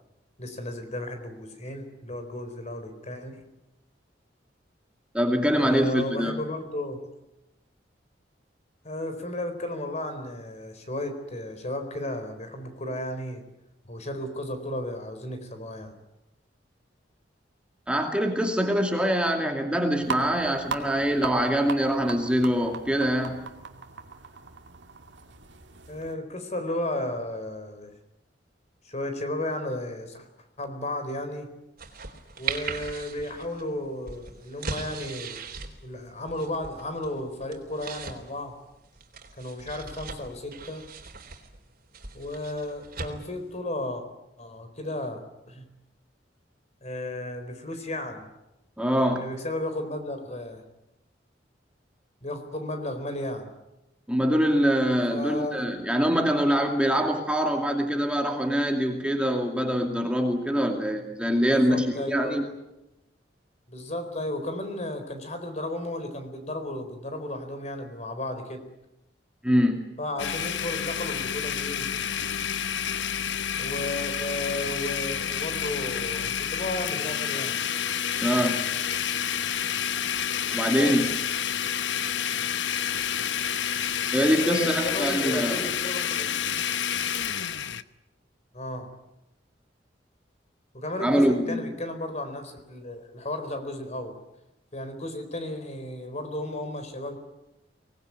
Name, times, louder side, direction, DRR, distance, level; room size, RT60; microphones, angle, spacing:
voice 1, 0.4-3.4 5.4-7.0 8.8-13.4 13.8-15.9 25.9-27.9 28.8-30.3 30.6-31.5 32.4-35.5 35.8-38.6 39.4-40.8 42.1-44.0 44.4-45.2 45.5-45.7 46.8-48.2 49.1-50.6 52.2-53.5 55.1-55.7 61.7-62.4 63.7-68.7 70.0-71.9 73.6-77.6 80.7-81.1 84.3-86.3 88.5-88.9 90.7-94.2 94.7-97.2, left 1 dB, 40° left, 8 dB, 4.3 m, -34 dB
voice 2, 5.1-6.4 17.9-23.4 48.8-49.3 54.1-62.4 69.4-69.9 78.2-78.7 80.5-81.1 84.1-85.7 91.0-91.6, equal, 5° right, 3 dB, 2.4 m, -24 dB
sound 1, 20.0-26.1, right 5 dB, 80° right, 2.4 m, -39 dB
sound 2, 31.8-43.6, right 5 dB, 55° right, 3.6 m, -40 dB
Domestic sounds home sounds, 70.2-87.8, left 9 dB, 85° left, 0.9 m, -29 dB
25.0 x 20.0 x 9.7 m, 0.95 s
head